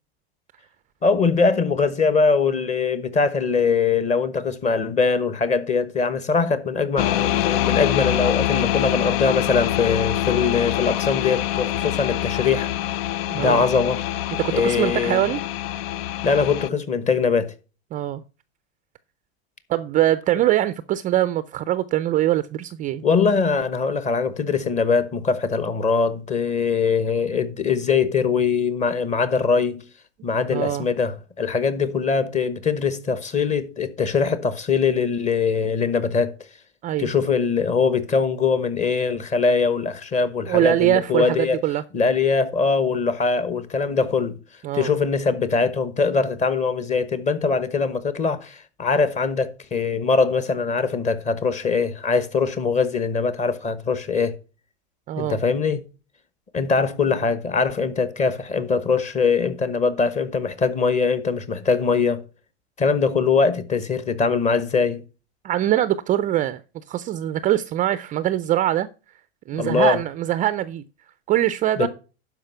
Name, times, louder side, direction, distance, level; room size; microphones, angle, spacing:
voice 1, 1.0-12.7 13.3-14.0 14.5-15.2 16.2-17.5 23.0-29.8 30.2-36.3 37.0-41.6 41.9-44.4 44.7-54.4 55.2-55.8 56.5-62.2 62.8-65.0 69.5-70.0 71.8-71.9, left 5 dB, 20° left, 1.1 m, -22 dB
sound 1, 7.0-16.7, left 13 dB, 65° left, 0.6 m, -25 dB
voice 2, 13.3-13.6 14.4-15.4 17.9-18.2 19.7-23.0 30.5-30.9 36.8-37.1 40.5-41.8 44.6-44.9 55.1-55.4 65.4-66.6 66.9-68.9 69.5-70.8 71.3-71.9, right 13 dB, 25° right, 0.4 m, -22 dB
11.5 x 5.0 x 5.7 m
supercardioid pair, 135°, 33 cm